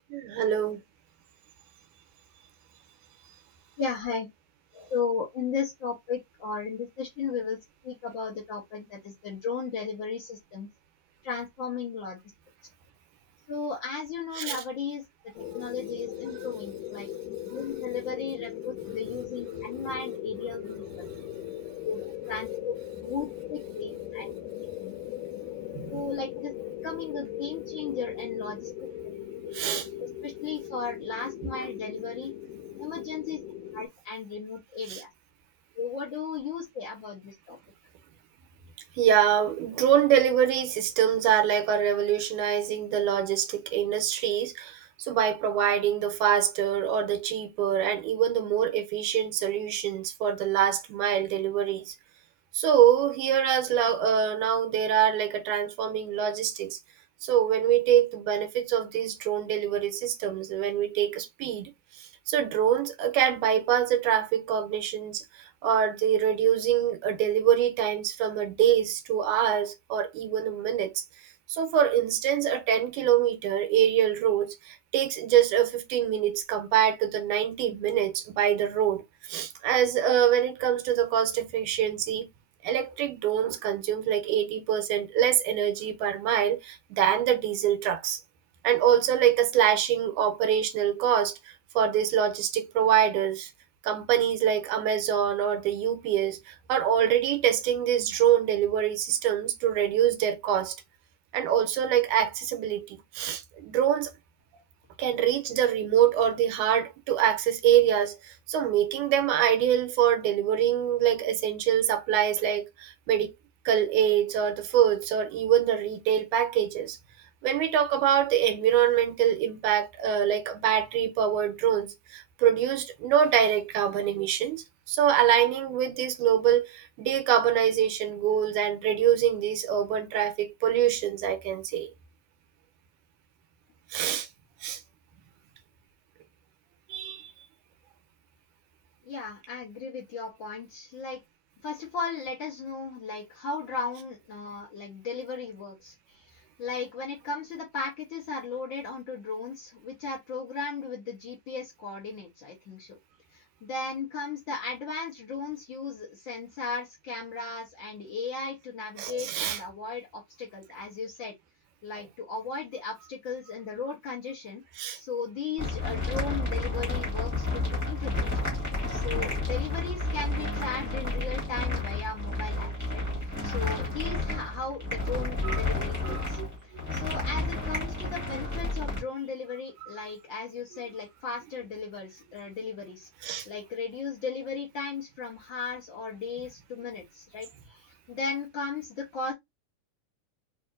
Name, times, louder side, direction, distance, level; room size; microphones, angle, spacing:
voice 1, 0.1-0.8 14.4-14.6 25.7-25.9 29.5-29.9 34.9-35.0 39.0-51.9 52.5-56.8 57.2-61.7 62.0-71.0 71.5-82.3 82.6-88.2 88.6-93.5 93.8-100.8 101.3-104.1 105.0-113.3 113.7-117.0 117.4-131.9 133.9-134.3 134.6-134.8 136.9-137.3 159.0-159.6 164.8-165.0 175.4-175.6 176.0-176.5 176.7-176.9 183.2-183.5, right 10 dB, 80° right, 2.2 m, -25 dB
voice 2, 3.8-4.3 4.7-7.6 7.8-10.7 11.2-12.2 13.5-15.0 15.5-17.1 17.4-21.1 21.8-22.0 22.3-24.3 24.8-24.9 25.9-28.7 29.4-29.5 30.0-32.3 32.8-33.4 33.7-35.1 35.7-37.6 139.0-141.2 141.6-153.0 153.3-161.3 161.8-164.6 165.0-168.4 168.7-176.4 176.6-189.3, left 5 dB, 70° left, 1.1 m, -35 dB
sound 1, 15.4-33.9, left 13 dB, 85° left, 2.1 m, -39 dB
sound 2, 165.6-179.0, left 2 dB, 15° right, 0.7 m, -31 dB
5.0 x 2.6 x 2.4 m
omnidirectional pair, 3.6 m